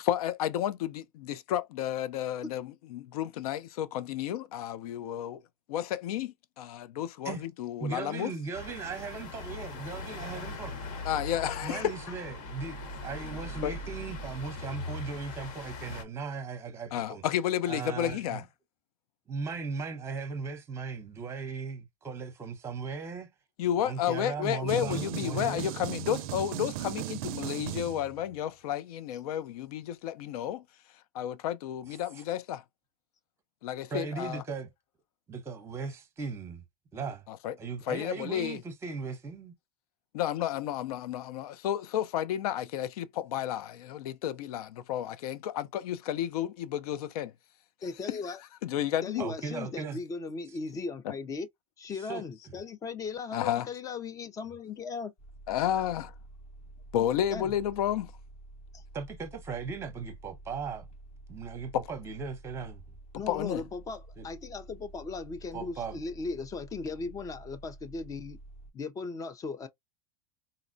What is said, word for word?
For I, I don't want to di- disrupt the, the the room tonight, so continue. Uh, we will WhatsApp me. Uh, those who want me to Galvin, Lalamove. Galvin, I haven't talked yet. Galvin, I haven't talked. Ah, yeah. Mine is where did I was but, waiting Pak Bos campur join campur I cannot. Now I I I uh, okay, boleh boleh. Uh, Siapa lagi kah? Mine, mine. I haven't. Where's mine? Do I collect from somewhere? You what? Uh, where where where will you be? Where are you coming? Those oh those coming into Malaysia when when you're flying in and where will you be? Just let me know. I will try to meet up you guys lah. Like I said, Friday uh, dekat dekat Westin lah. Uh, Friday, are you, Friday are, are you going to stay in Westin? No, I'm not. I'm not. I'm not. I'm not. I'm not. So so Friday night I can actually pop by lah. You know, later a bit lah. No problem. I can angkut you sekali go eat burger also can. Hey, tell you what. Tell you what. Okay, since okay, that we're going to meet easy on Friday. Shiran, so, sekali Friday lah. Uh-huh. Sekali lah we eat somewhere in K L. Ah, boleh, kan? Boleh, no problem. Tapi kata Friday nak pergi pop up. Nak pergi pop up bila sekarang? Pop no, no, the pop up. I think after pop up lah we can pop do late, late. So I think Gavin pun nak lepas kerja di dia pun not so. Uh,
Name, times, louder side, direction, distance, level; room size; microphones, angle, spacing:
voice 1, 0.0-5.4 5.7-8.3 11.0-12.2 13.6-13.8 16.9-18.4 23.6-30.6 31.1-32.6 33.6-34.4 37.3-37.6 37.9-38.6 40.1-47.3 48.1-48.2 48.6-49.3 51.1-51.2 53.3-53.7 55.5-56.1 56.9-58.1 61.7-61.8 63.3-63.6, left 11 dB, 85° left, 0.5 m, -32 dB
voice 2, 7.8-10.8 11.6-17.2 17.7-18.4 19.3-23.3 23.8-25.7 32.1-32.2 33.9-34.7 35.3-36.6 36.9-37.2 37.6-39.5 49.2-50.0 52.0-52.5 58.9-60.9 61.3-63.0 64.2-64.3 65.5-66.0, right 5 dB, 15° right, 0.8 m, -38 dB
sound 1, 8.5-16.0, left 2 dB, 65° left, 1.2 m, -40 dB
sound 2, 24.7-28.4, right 14 dB, 75° right, 0.4 m, -37 dB
voice 3, 47.8-48.4 49.0-51.5 51.8-55.1 57.3-57.6 58.7-58.8 63.1-68.4 68.7-69.7, left 4 dB, 20° left, 0.4 m, -37 dB
sound 3, 55.2-68.7, right 2 dB, 35° left, 0.8 m, -50 dB
3.9 x 2.1 x 2.5 m
supercardioid pair, 145°, 19 cm